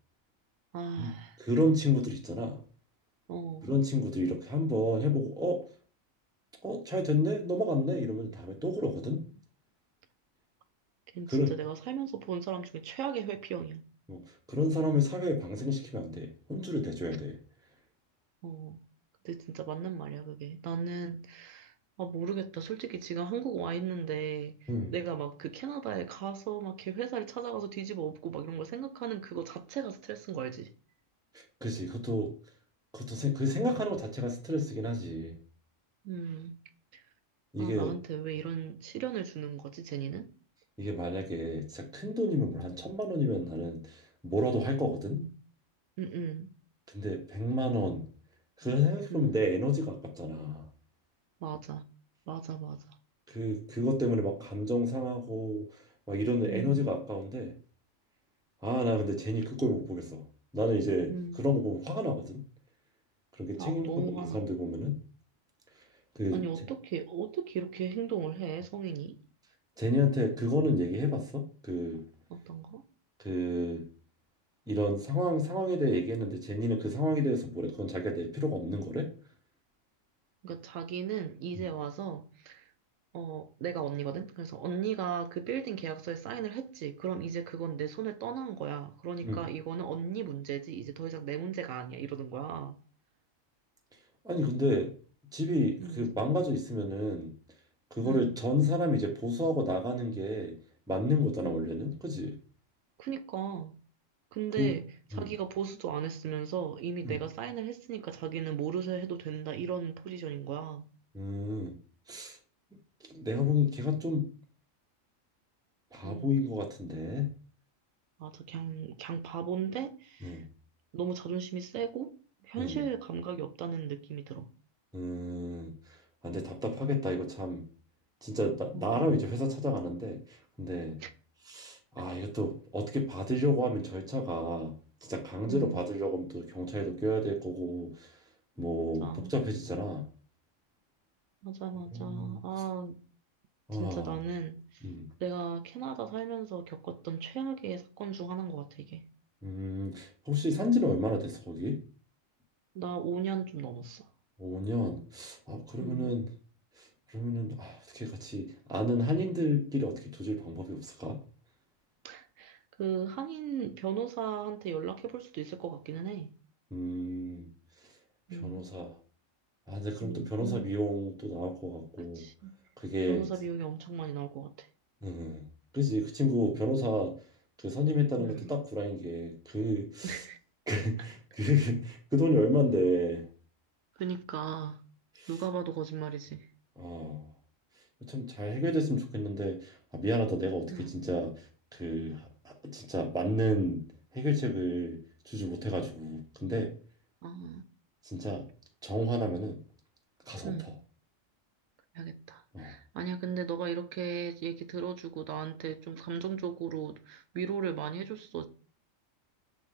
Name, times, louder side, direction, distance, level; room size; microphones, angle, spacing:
voice 1, 0.7-1.4 3.3-3.7 11.1-13.9 18.4-18.8 19.2-30.7 33.7-33.9 36.0-36.6 36.9-37.0 37.6-40.3 42.5-42.7 45.1-45.3 46.0-46.5 49.1-49.4 51.4-51.8 52.3-52.9 56.5-56.8 61.1-61.4 63.6-64.5 66.3-69.2 72.3-72.8 80.4-82.6 83.1-92.8 95.8-96.2 98.0-98.3 101.4-101.7 103.0-103.7 104.3-110.9 116.0-116.3 118.2-120.4 120.9-122.1 122.4-124.5 128.7-129.1 131.0-131.1 135.5-135.8 139.0-139.3 141.4-143.0 143.7-144.8 145.2-149.1 152.7-154.1 155.8-156.2 162.0-166.3 168.3-168.6 170.0-170.7 172.2-172.5 173.1-174.7 178.2-178.5 180.0-180.4 184.0-184.8 185.3-186.5 190.7-190.9 197.2-197.6 200.4-200.7 201.9-208.5, right 8 dB, 80° right, 0.9 m, -36 dB
voice 2, 1.5-2.6 3.6-5.6 6.6-9.2 11.3-11.5 14.1-14.2 14.5-17.4 24.7-24.9 31.3-32.3 32.9-35.3 37.5-37.9 40.8-45.2 46.9-48.0 48.6-50.6 53.3-55.6 56.1-57.5 58.6-60.2 60.5-61.1 61.4-62.4 63.4-64.9 66.1-66.4 69.8-72.0 73.2-73.8 74.7-79.1 89.2-89.4 94.2-94.9 95.3-97.3 97.9-100.6 100.9-102.3 104.6-104.7 105.1-105.3 107.0-107.2 111.1-111.7 112.1-112.4 113.1-114.2 115.9-117.3 120.2-120.4 122.6-122.8 124.9-125.7 126.2-127.6 128.2-131.0 131.5-134.7 135.0-138.1 138.6-140.0 141.9-142.3 143.7-144.2 144.8-145.0 149.4-151.8 154.4-156.2 156.8-161.2 166.7-167.5 168.4-168.9 169.7-172.2 172.8-173.2 175.0-175.4 175.7-177.1 177.6-180.2 180.7-183.2 185.2-185.3 186.8-187.3 188.1-191.5 191.7-193.8 194.1-195.0 195.2-196.7 198.0-198.4 198.8-199.6 200.3-200.5 202.5-202.7, left 1 dB, 5° right, 0.9 m, -31 dB
7.8 x 3.4 x 3.7 m
omnidirectional pair, 1.4 m